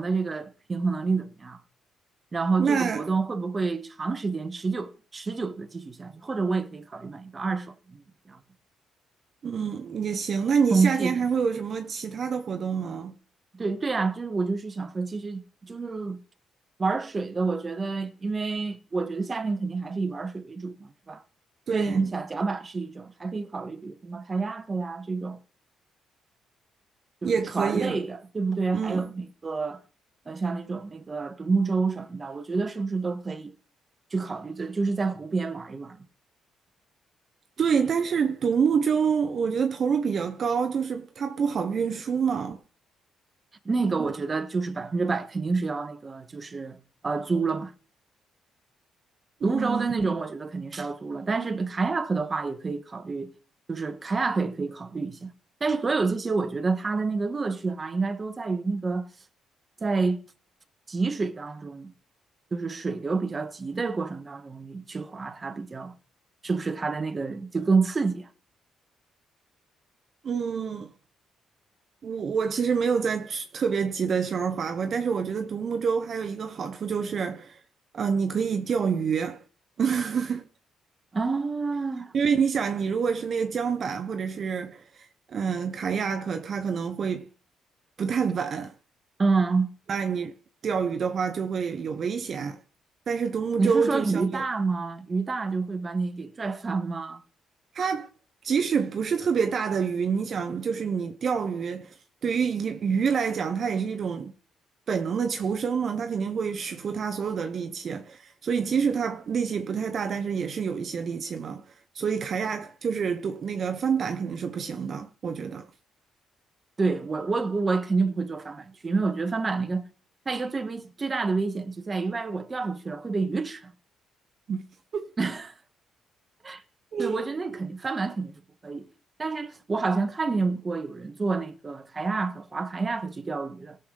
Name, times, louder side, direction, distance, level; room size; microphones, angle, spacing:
voice 1, 0.0-1.6 2.3-8.4 10.7-11.2 13.5-16.2 16.8-21.2 21.7-25.4 27.2-29.8 30.3-33.5 34.1-36.0 43.6-46.8 47.0-47.7 49.4-53.3 53.7-55.3 55.6-59.1 59.8-60.2 60.9-61.9 62.5-65.9 66.4-68.3 81.1-82.1 89.2-89.7 93.6-97.2 116.8-119.8 120.2-123.7 125.2-125.5 126.4-126.6 127.0-128.3 128.6-128.9 129.2-133.8, right 4 dB, 30° right, 1.3 m, -28 dB
voice 2, 2.6-3.1 9.4-13.2 21.7-22.1 27.2-28.0 28.7-29.0 37.6-42.6 44.0-44.1 49.4-49.9 70.2-70.9 72.0-77.6 77.9-79.4 79.8-80.4 82.1-87.3 88.0-88.7 89.9-90.3 90.6-92.6 93.1-94.4 97.7-98.1 98.4-101.9 102.2-104.3 104.9-111.6 111.9-115.7 124.5-124.6 124.9-125.1 126.9-127.2 127.5-127.6, right 6 dB, 55° right, 0.9 m, -27 dB
17.0 x 7.0 x 3.8 m
cardioid pair, 90°, 0 cm